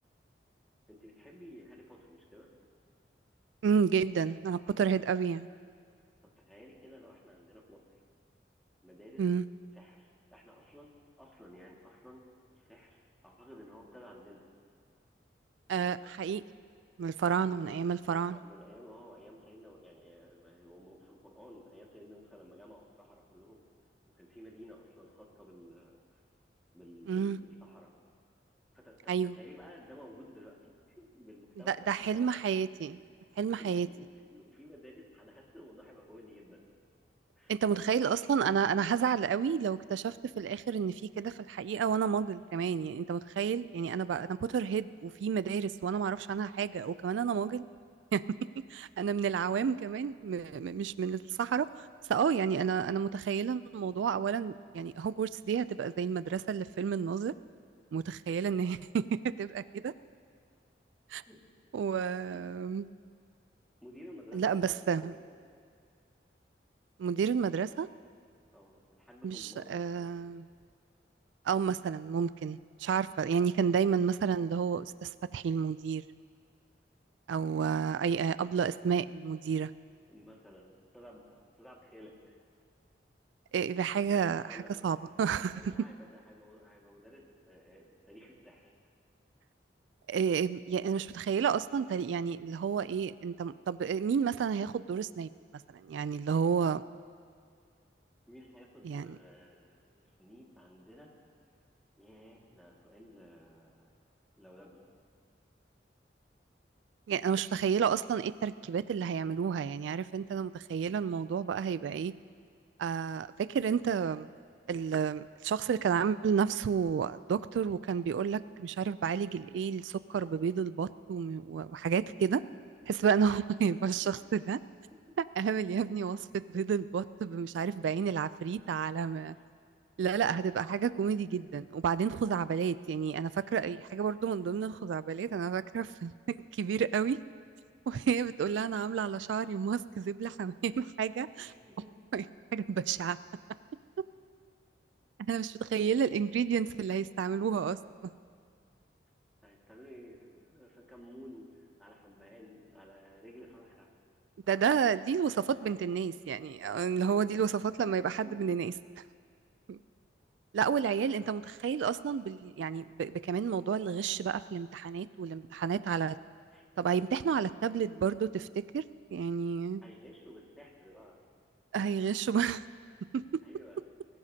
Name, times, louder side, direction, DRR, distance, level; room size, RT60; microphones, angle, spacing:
voice 1, 0.9-2.5 6.4-7.8 8.8-9.2 9.7-12.2 12.5-14.4 15.7-15.9 17.2-17.7 18.1-23.6 24.1-26.2 26.7-27.9 28.7-32.4 33.4-36.6 37.4-38.3 61.3-61.4 62.3-62.4 63.8-65.2 68.5-70.2 80.1-82.4 84.4-84.7 85.2-88.7 98.3-101.1 102.0-103.9 104.4-104.8 122.8-123.0 124.3-124.4 129.3-129.4 141.4-142.0 145.8-145.9 149.4-153.9 154.4-155.7 156.6-158.4 160.9-161.2 166.5-166.6 169.8-171.2 173.4-173.8, equal, ahead, -3 dB, 1.9 m, -54 dB
voice 2, 3.6-5.5 9.2-9.4 15.7-16.4 17.0-18.4 27.1-27.4 29.1-29.3 31.7-33.0 33.4-33.9 37.5-47.6 48.1-48.2 48.7-57.3 57.9-59.9 61.1-61.2 61.7-62.9 64.3-65.1 67.0-67.9 69.2-70.4 71.5-76.0 77.3-79.7 83.5-84.6 84.8-85.5 90.1-95.3 95.7-96.8 98.8-99.1 107.1-112.1 112.8-114.3 114.7-122.4 122.9-124.6 125.4-129.3 130.0-137.2 137.9-141.5 142.1-142.2 142.5-143.2 145.3-148.1 154.5-158.7 159.7-159.8 160.5-166.2 166.8-168.3 168.7-168.8 169.1-169.8 171.7-172.6 173.1-173.4, right 7 dB, 90° right, 16 dB, 0.3 m, -31 dB
22.5 x 15.5 x 2.8 m, 2.1 s
head